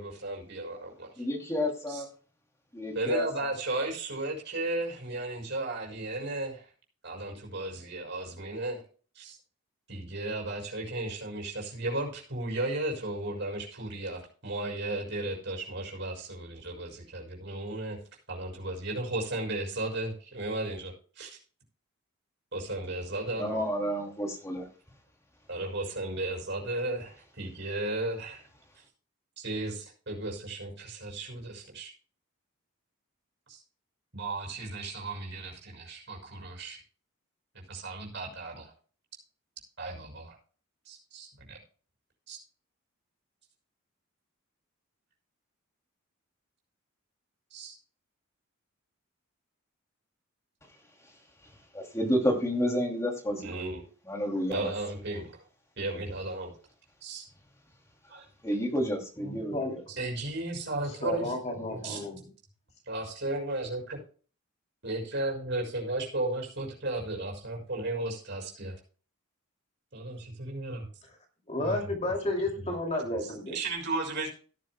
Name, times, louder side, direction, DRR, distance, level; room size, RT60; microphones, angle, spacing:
voice 1, 0.0-1.2 1.9-2.0 2.9-6.6 7.0-8.8 9.2-9.4 9.9-18.0 18.3-21.4 22.5-23.6 25.5-28.4 29.4-31.9 33.5-33.6 34.1-36.8 37.7-38.7 39.8-40.4 40.9-41.3 42.3-42.4 47.5-47.7 53.4-53.8 54.5-55.3 55.8-56.5 57.0-57.3 58.1-58.2 59.9-61.3 61.8-62.0 62.9-64.0 64.8-68.8 69.9-70.9 71.6-71.9 72.6-72.7 73.2-74.3, right 2 dB, 55° right, 1 dB, 6.0 m, -35 dB
voice 2, 1.2-2.1 2.7-3.5 23.4-24.7 51.7-53.5 54.1-54.7 58.4-59.8, equal, 15° left, 1 dB, 2.6 m, -30 dB
voice 3, 59.2-59.8 61.0-62.2 71.5-73.6, left 2 dB, 30° left, 2 dB, 2.5 m, -32 dB
17.0 x 11.0 x 2.2 m, 0.39 s
head